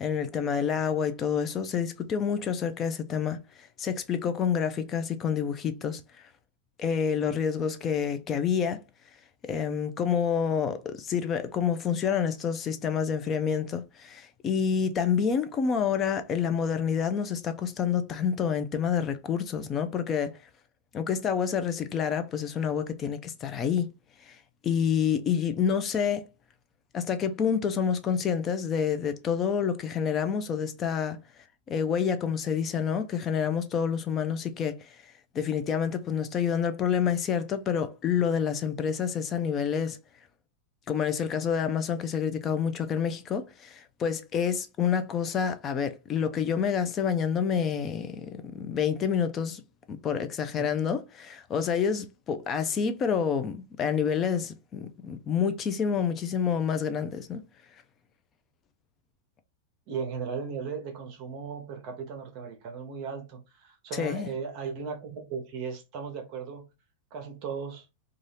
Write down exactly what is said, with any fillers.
en el tema del agua y todo eso. Se discutió mucho acerca de ese tema. Se explicó con gráficas y con dibujitos eh, los riesgos que, que había, em, cómo sirve, cómo funcionan estos sistemas de enfriamiento y también cómo ahora la modernidad nos está costando tanto en tema de recursos, ¿no? Porque aunque esta agua se reciclara, pues es un agua que tiene que estar ahí. Y, y no sé hasta qué punto somos conscientes de, de todo lo que generamos o de esta eh, huella, como se dice, ¿no? Que generamos todos los humanos y que definitivamente pues no está ayudando al problema, es cierto, pero lo de las empresas es a niveles, como es el caso de Amazon que se ha criticado mucho acá en México, pues es una cosa, a ver, lo que yo me gaste bañándome veinte minutos por exagerando, o sea, ellos po- así, pero a niveles muchísimo, muchísimo más grandes, ¿no? Y en general el nivel de, de consumo per cápita norteamericano es muy alto. O sea, Sí, eh, hay una cosa que sí estamos de acuerdo casi todos,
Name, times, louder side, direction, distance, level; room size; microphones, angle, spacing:
voice 1, 0.0-6.0 6.8-8.8 9.5-20.4 20.9-23.9 24.2-24.4 24.6-26.3 26.9-31.2 31.7-40.0 40.9-49.6 49.9-57.4 64.0-64.3, left 7 dB, 25° left, 0.4 m, -28 dB
voice 2, 59.9-66.7 67.1-67.9, right 6 dB, 45° right, 0.7 m, -36 dB
2.6 x 2.3 x 3.2 m
supercardioid pair, 145°, 0 cm